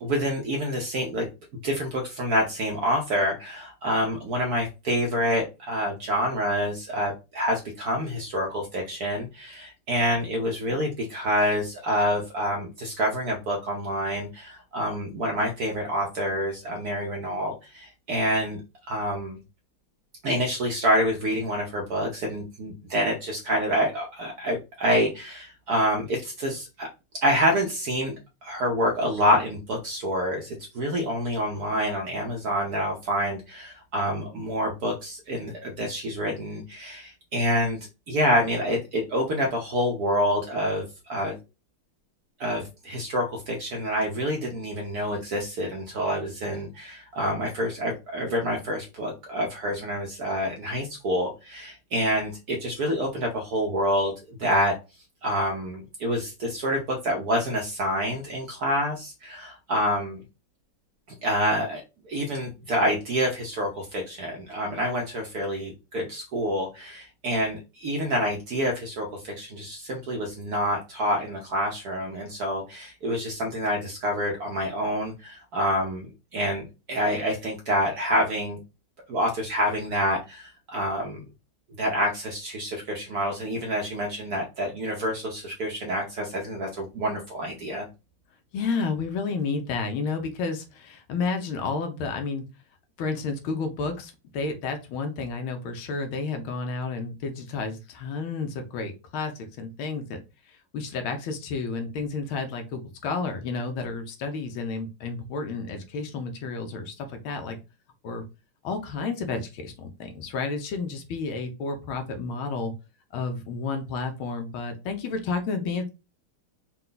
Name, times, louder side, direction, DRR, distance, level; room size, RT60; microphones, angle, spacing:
voice 1, 0.0-1.3 1.6-18.6 18.9-19.4 20.2-26.9 27.2-28.1 28.4-41.4 42.4-54.7 55.2-60.2 61.2-78.6 79.1-81.2 81.7-87.9, equal, 65° right, 1 dB, 1.0 m, -27 dB
voice 2, 88.5-92.4 93.0-100.2 100.5-107.6 108.0-108.2 108.6-112.7 113.1-115.9, left 4 dB, 75° left, 6 dB, 1.5 m, -31 dB
4.4 x 2.3 x 3.8 m, 0.27 s
omnidirectional pair, 2.4 m